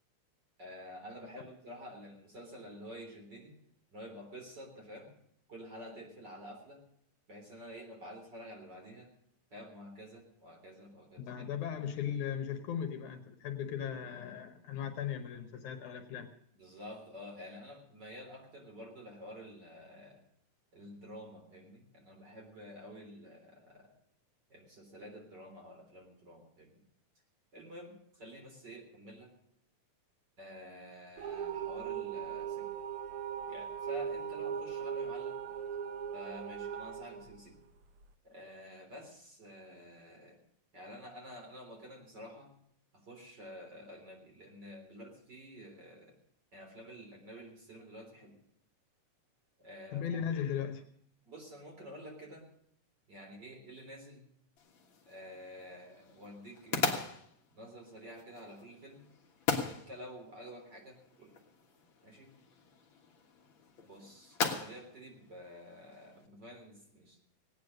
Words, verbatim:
آه، انا بحب بصراحه ان المسلسل اللي هو يشدني، ان هو يبقى قصه، انت فاهم، كل حلقه تقفل على قفله، بحيث ان انا ايه ببقى عايز اتفرج على اللي بعديها، فاهم، وهكذا وهكذا وهكذا ده ده كده. بقى مش ال... مش الكوميدي بقى، انت بتحب كده انواع تانية من المسلسلات او الافلام؟ بالظبط اه، يعني انا ميال اكتر برضه لحوار ال- آه، الدراما، فاهمني، يعني انا بحب قوي المسلسلات الدراما او الافلام الدراما، فاهمني. المهم خليني بس ايه اكمل لك آه حوار السينما. يعني فانت لو هتخش حاجه يا معلم، فماشي انا انصحك بسلسله. آه بس آه يعني انا انا انا لو مكانك بصراحه هخش آه اجنبي، لان دلوقتي في آه يعني افلام الاجنبي اللي في السينما دلوقتي حلوه. طب ايه اللي آه نازل دلوقتي؟ بص انا ممكن اقول لك كده، يعني ايه إيه اللي نازل، آه واديك ايه نظره سريعه كده على كل فيلم، وانت لو عجبك حاجه قول لي. ماشي. بص خلينا نبتدي ب بفاينل ديستنيشن.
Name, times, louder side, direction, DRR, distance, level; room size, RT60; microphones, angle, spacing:
voice 1, 0.6-3.5 3.9-5.1 5.5-6.8 7.3-9.1 9.5-11.5 16.5-20.2 20.7-23.9 24.5-26.8 27.5-29.3 30.4-32.7 33.5-35.4 36.1-37.5 38.2-40.4 40.7-42.5 42.9-46.1 46.5-48.4 49.6-50.0 51.2-52.5 53.1-54.3 55.1-57.0 57.5-59.1 59.6-61.4 62.0-62.3 63.8-67.2, equal, 30° right, 1 dB, 4.0 m, -50 dB
voice 2, 11.2-16.3 49.9-50.8, left 8 dB, 70° left, 7 dB, 2.3 m, -37 dB
sound 1, 31.2-38.1, right 8 dB, 85° right, 1.2 m, -39 dB
sound 2, 54.6-66.3, left 5 dB, 45° left, 1.9 m, -40 dB
18.5 x 9.5 x 6.5 m, 0.69 s
omnidirectional pair, 3.8 m